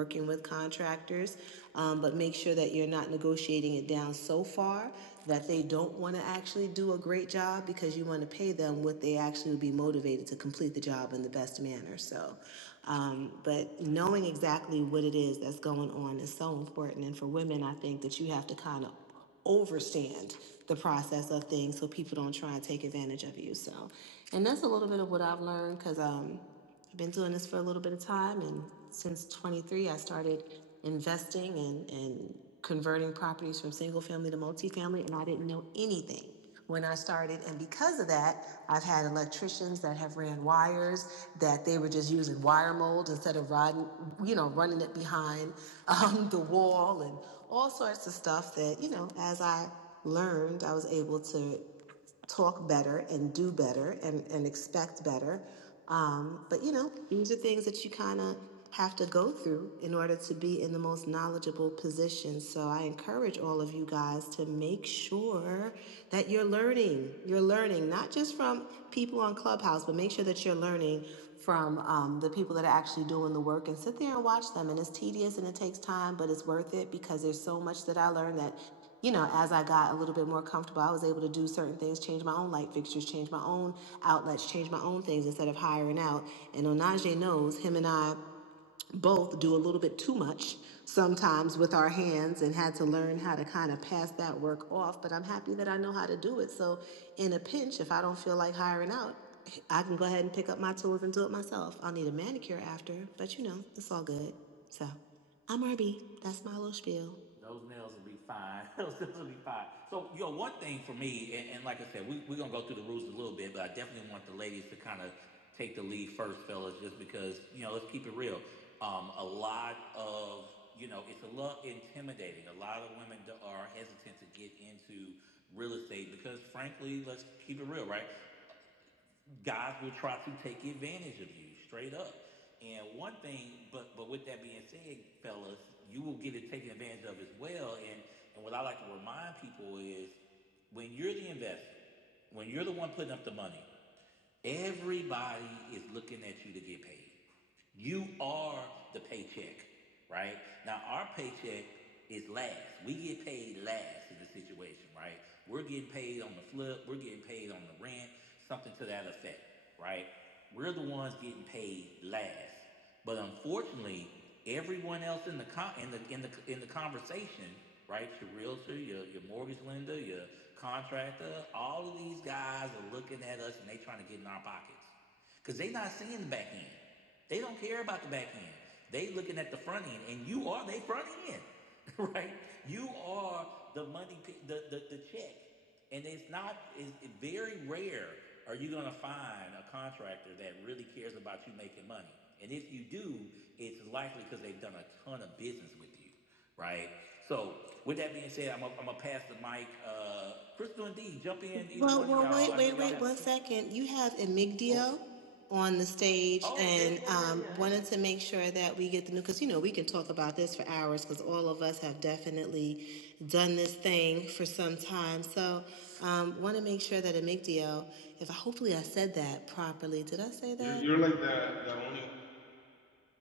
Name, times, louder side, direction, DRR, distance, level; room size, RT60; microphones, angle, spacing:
voice 1, 0.0-26.4 26.9-28.7 29.0-30.4 30.8-32.3 32.6-36.2 36.7-49.7 50.0-51.6 52.3-55.4 55.9-58.4 58.7-68.7 68.9-78.7 79.0-88.2 88.9-99.1 99.5-104.3 104.7-105.0 105.5-107.2 201.5-205.0 205.5-220.9, right 6 dB, 80° right, 16 dB, 0.4 m, -33 dB
voice 2, 107.4-115.3 115.5-128.3 129.3-140.2 140.7-141.8 142.3-143.6 144.0-144.2 144.4-147.1 147.7-149.7 150.1-151.7 152.1-159.4 159.8-160.1 160.5-164.1 164.5-167.6 167.9-174.9 175.2-176.8 177.3-181.5 181.9-185.4 185.9-188.2 188.5-203.3 204.7-204.8 206.4-207.8, right 1 dB, 10° right, 5 dB, 0.4 m, -44 dB
voice 3, 220.6-222.1, left 1 dB, 35° left, 2 dB, 1.2 m, -32 dB
28.5 x 11.5 x 3.6 m, 2.4 s
head